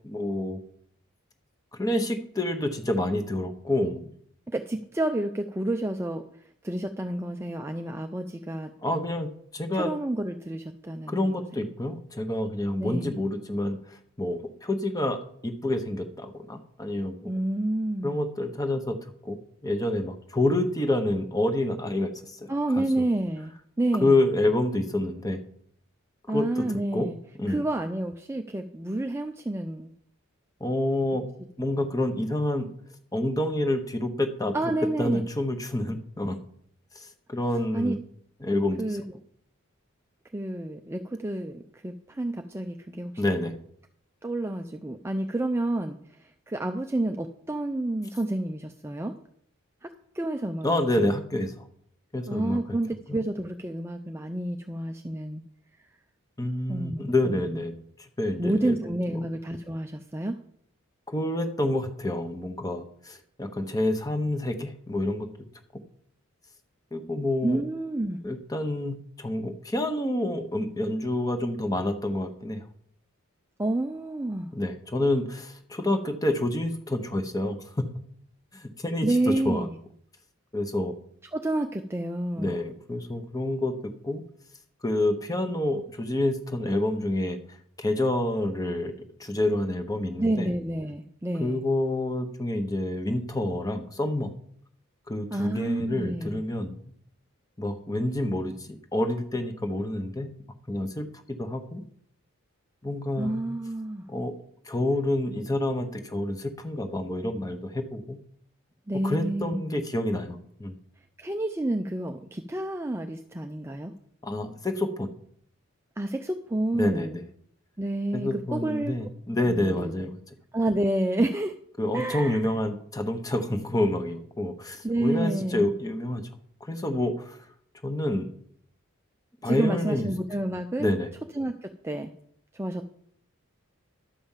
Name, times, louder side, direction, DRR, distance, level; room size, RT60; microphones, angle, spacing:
voice 1, 0.0-0.6 1.7-4.1 8.8-9.9 11.1-17.4 18.0-19.0 19.2-19.4 19.6-22.8 24.0-25.4 26.3-27.1 27.4-27.6 30.6-31.2 31.6-32.7 33.1-34.5 35.0-36.4 36.9-38.0 38.4-39.0 43.2-43.6 50.6-51.7 52.1-52.6 53.1-53.2 56.4-59.3 61.1-65.3 66.9-67.6 68.2-72.6 74.5-77.7 78.5-79.7 80.5-80.9 82.4-83.7 84.0-84.2 84.8-88.9 89.2-90.5 91.4-94.3 95.1-96.8 97.6-100.3 100.7-101.8 102.8-103.4 104.1-104.3 104.6-108.2 109.0-110.7 114.2-115.1 116.7-117.2 118.1-120.4 121.8-126.3 126.6-127.5 127.8-128.3 129.4-130.1 130.8-131.1, left 1 dB, 15° left, 6 dB, 1.0 m, -28 dB
voice 2, 4.5-6.2 6.6-8.7 9.7-11.2 12.8-13.2 17.3-18.1 22.5-23.5 23.8-24.2 26.3-27.2 27.5-29.9 34.5-35.2 37.7-38.0 38.8-39.0 40.3-43.1 44.2-49.2 49.8-51.1 52.3-55.4 56.7-57.6 58.4-60.4 67.4-68.2 73.6-74.5 79.0-79.7 81.3-82.6 90.2-91.6 95.3-96.4 103.2-104.1 108.9-109.8 111.2-113.9 116.0-117.2 117.8-119.0 119.4-119.9 120.5-121.6 121.9-122.4 124.8-125.7 129.4-130.9 131.3-132.1 132.5-132.9, right 1 dB, 10° right, 5 dB, 0.4 m, -29 dB
11.5 x 5.1 x 7.3 m, 0.64 s
head